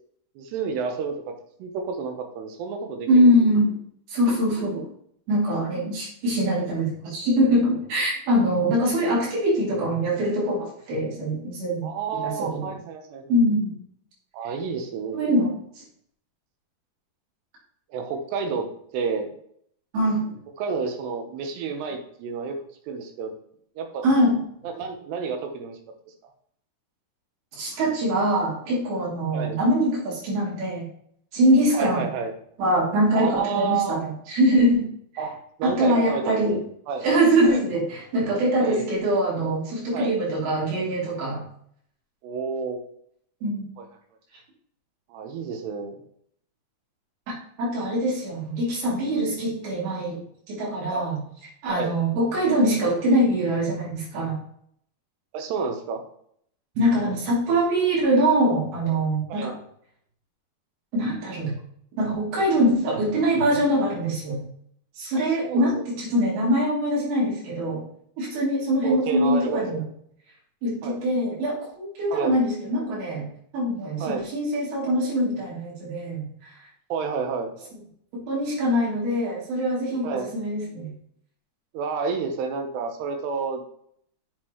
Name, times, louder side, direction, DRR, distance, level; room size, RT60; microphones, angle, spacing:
voice 1, 0.4-1.1 1.6-3.3 6.5-6.7 11.8-13.3 14.3-15.3 17.9-18.7 18.9-19.3 20.6-22.6 22.9-23.3 23.8-24.0 24.6-25.8 26.2-26.3 29.3-29.6 31.7-32.3 33.1-34.0 35.2-35.3 35.6-36.6 36.9-37.1 37.4-37.6 38.6-38.8 39.9-40.2 42.2-42.8 43.8-43.9 45.1-46.0 50.9-51.1 51.7-51.9 55.3-56.0 59.3-59.6 65.4-65.8 68.8-69.7 70.8-71.0 72.1-72.4 74.0-74.3 76.9-77.5 80.0-80.3 81.7-83.6, right 5 dB, 85° right, 5 dB, 3.2 m, -30 dB
voice 2, 3.1-3.7 4.1-4.8 5.3-11.9 12.2-12.7 13.3-13.7 15.2-15.5 19.9-20.3 24.0-24.4 27.6-30.9 31.3-32.0 32.6-34.9 35.6-36.6 37.0-41.4 43.4-43.7 47.6-50.2 50.5-51.2 51.6-54.4 56.8-59.5 60.9-61.6 62.0-64.4 64.9-67.8 68.2-69.8 70.6-73.3 73.5-76.5 78.3-80.9, equal, 65° right, -6 dB, 4.7 m, -23 dB
8.2 x 6.4 x 3.1 m, 0.67 s
omnidirectional pair, 4.7 m